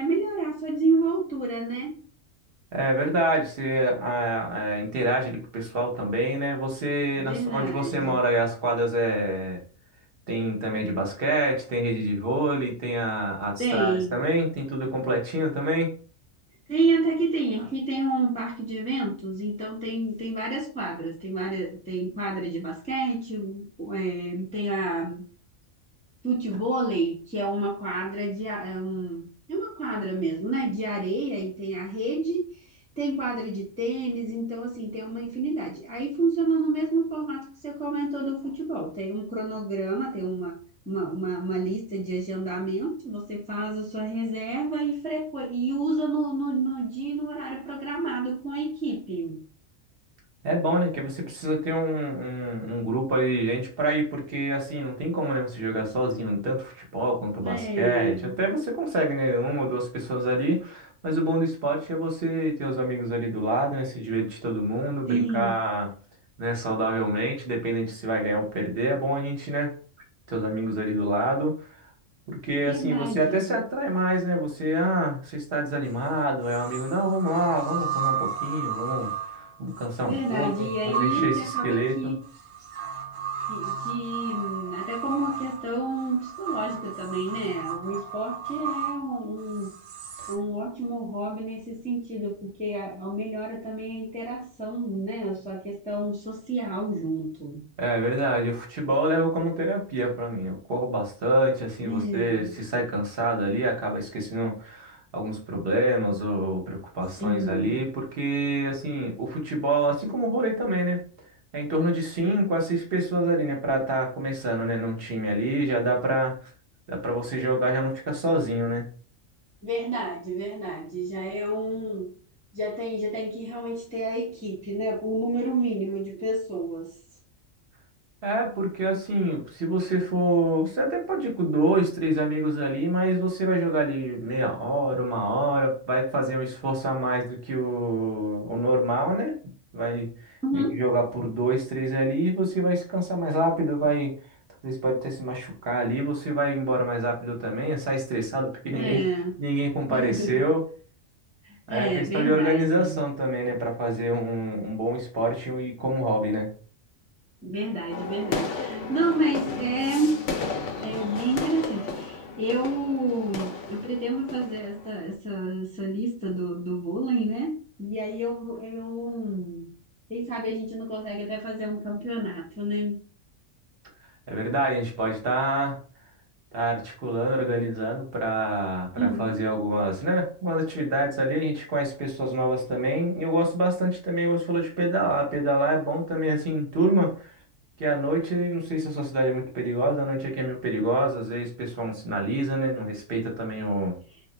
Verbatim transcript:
melhorar a sua desenvoltura, né? É verdade, você ah, ah, interage ali com o pessoal também, né? Você, na, su- onde você Verdade. mora, aí, as quadras é, tem também de basquete, tem rede de vôlei, tem a, a de estradas Tem. também, tem tudo completinho também. Tem até que tem. Aqui tem um parque de eventos, então tem, tem várias quadras. Tem, várias, tem quadra de basquete, o- é, tem a futevôlei, que é uma quadra de a- é um- é uma quadra mesmo, né? De areia e tem a rede, tem quadra de tênis, então assim, tem uma infinidade. Aí funciona no mesmo formato que você comentou do futebol. Tem um cronograma, tem uma, uma, uma, uma lista de agendamento, você faz a sua reserva e, frequ... e usa no, no, no dia e no horário programado com a equipe. É bom, né? Que você precisa ter um, um, um grupo ali de gente para ir, porque assim, não tem como, né, você jogar sozinho, tanto futebol quanto basquete. É, Até você consegue, né? Uma ou duas pessoas ali, mas o bom do esporte é você ter os amigos ali do lado, né? Se divertir todo mundo, sim, brincar, né, saudavelmente, dependente se vai ganhar ou perder. É bom a gente, né, ter os amigos ali do lado. Porque assim, você até se verdade. atrai mais, né? Você, ah, você está desanimado, é um amigo, não, vamos lá, vamos fumar um pouquinho, vamos, vamos cansar um Verdade. pouco, E vamos encher aí esse acaba esqueleto. que que, que, hum, até como uma questão psicológica também, né? O esporte é um, um ótimo hobby nesse sentido, porque a, a melhora também a interação, né? A sua questão social junto. É verdade, o futebol eu levo como terapia para mim. Eu corro bastante, assim, você É, se sai cansado ali, acaba esquecendo alguns problemas ou preocupações sim, ali, porque assim, o futebol, assim como o vôlei também, né? É em torno de cinco a seis pessoas ali, né, para estar começando, né, num time ali, já dá para dá para você jogar, já não fica sozinho, né? verdade, verdade. Já é um. Já tem, já tem que realmente ter a equipe, né? O número mínimo de pessoas. É, porque assim, se você for, você até pode ir com dois, três amigos ali, mas você vai jogar ali meia hora, uma hora, vai fazer um esforço a mais do que o, o normal, né? Vai Uhum. jogar por dois, três ali e você vai se cansar mais rápido, vai, talvez pode até se machucar ali, você vai embora mais rápido também, sai estressado porque ninguém, É, ninguém compareceu. Aí é é questão de verdade. organização também, né, para fazer um, um bom esporte e como hobby, né? Verdade, verdade. Não, mas é, é bem interessante. Eu, eu pretendo fazer essa, essa, essa lista do, do vôlei, né? E aí eu, eu, quem sabe a gente não consegue até fazer um campeonato, né? É verdade, a gente pode estar tá articulando, organizando para para fazer Hum. algumas, né, algumas atividades ali. A gente conhece pessoas novas também. E eu gosto bastante também, você falou de pedalar. Pedalar é bom também, assim, em turma, que à noite, não sei se a sua cidade é muito perigosa, a noite aqui é meio perigosa, às vezes o pessoal não sinaliza, né, não respeita também o,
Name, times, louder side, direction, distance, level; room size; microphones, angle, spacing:
voice 1, 0.0-2.0 7.2-8.2 13.6-14.2 16.7-25.3 26.2-32.5 33.0-40.6 40.9-49.4 57.4-58.3 65.1-65.6 72.7-73.6 80.1-82.2 83.5-89.7 90.3-97.6 101.8-102.5 107.2-107.8 119.6-122.1 122.5-126.9 140.4-140.7 148.6-149.4 149.9-150.4 151.4-153.0 157.4-160.2 160.8-169.7 170.1-173.0 179.0-179.4, right 2 dB, 5° left, 0.6 m, -29 dB
voice 2, 2.7-9.6 10.3-15.9 50.4-65.9 66.4-69.7 70.3-71.5 72.3-82.2 97.8-111.0 111.5-116.3 116.9-118.9 128.2-139.4 139.7-140.1 140.5-144.1 144.6-149.0 149.4-150.6 151.7-156.5 174.3-175.8 176.5-187.3 187.8-193.9, right 1 dB, 50° right, 1.0 m, -26 dB
sound 1, 75.8-75.9 76.5-90.4, right 9 dB, 85° right, 1.0 m, -33 dB
sound 2, 157.9-165.1, left 4 dB, 70° left, 0.9 m, -34 dB
2.5 x 2.0 x 3.8 m
omnidirectional pair, 1.3 m